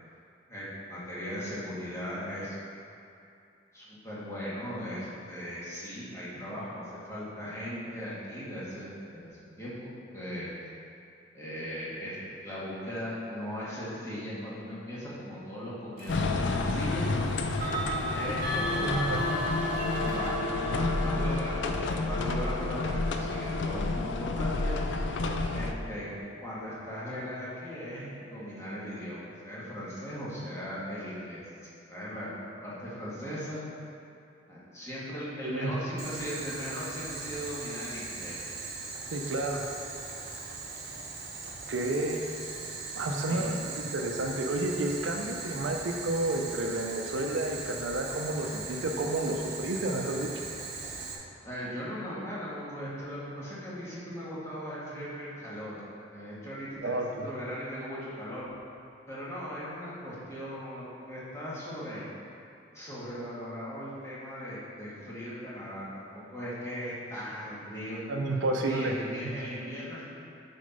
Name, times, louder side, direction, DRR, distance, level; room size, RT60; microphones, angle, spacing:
voice 1, 0.5-2.6 3.7-10.5 11.3-17.0 18.1-19.1 20.0-24.8 25.5-26.1 26.4-31.4 31.9-32.3 32.6-33.6 34.5-38.4 43.3-43.4 51.4-55.8 56.1-56.9 57.2-58.5 59.1-62.0 62.7-68.0 68.6-70.0, equal, 15° left, -9 dB, 1.6 m, -38 dB
sound 1, 16.0-16.2 17.5-28.4, left 1 dB, 35° right, 1.7 m, -37 dB
sound 2, 16.1-25.7, left 3 dB, 75° left, 0.4 m, -30 dB
voice 2, 18.8-19.2 35.4-35.7 39.1-39.7 41.7-42.2 42.9-50.3 56.8-57.3 68.1-68.9, right 2 dB, 90° right, 2 dB, 0.6 m, -30 dB
Boiling, 36.0-51.1, right 4 dB, 60° right, 0.9 m, -40 dB
6.5 x 4.4 x 5.2 m, 2.5 s
head